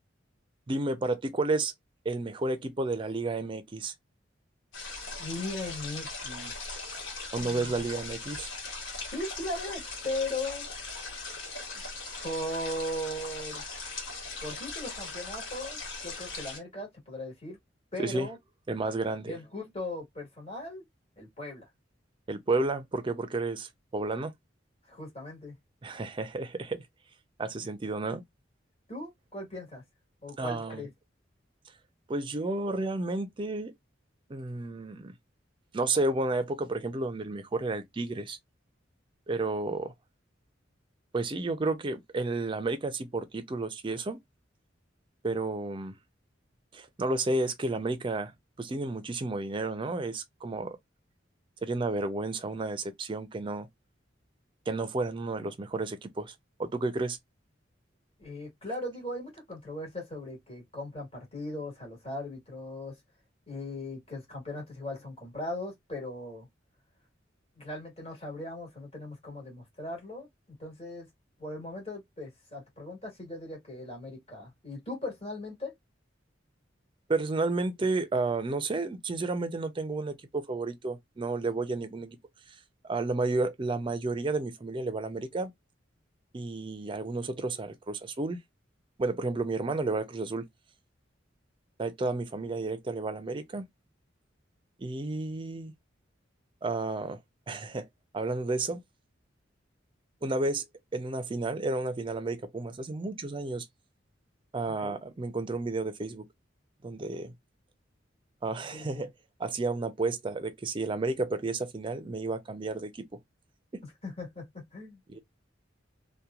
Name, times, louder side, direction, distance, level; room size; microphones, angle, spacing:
voice 1, 0.7-1.7 2.0-3.9 7.3-8.5 18.0-18.3 18.7-19.3 22.3-24.3 25.8-26.9 27.4-28.2 30.4-30.9 32.1-33.7 34.3-35.2 35.7-38.4 39.3-39.9 41.1-44.2 45.2-45.9 46.7-50.8 51.6-53.7 54.7-56.3 56.6-57.2 77.1-82.2 82.5-82.6 82.8-85.5 86.3-88.4 89.0-90.5 91.8-93.6 94.8-95.7 96.6-97.2 97.5-97.9 98.1-98.8 100.2-100.6 100.9-103.7 104.5-106.3 106.8-107.3 108.4-109.1 109.4-113.2 113.7-113.8 115.1-115.2, right 3 dB, 25° right, 0.4 m, -31 dB
sound 1, 4.7-16.6, left 3 dB, 85° left, 1.1 m, -39 dB
voice 2, 5.2-6.5 7.4-7.8 9.1-10.7 12.2-13.6 14.4-17.6 17.9-18.4 19.3-20.8 21.2-21.7 24.9-25.5 28.9-29.8 30.2-30.9 58.2-63.0 63.5-66.5 67.6-71.1 71.4-75.7 104.7-105.0 108.7-109.1 114.0-115.0, left 1 dB, 35° left, 1.4 m, -38 dB
2.8 x 2.2 x 2.3 m
head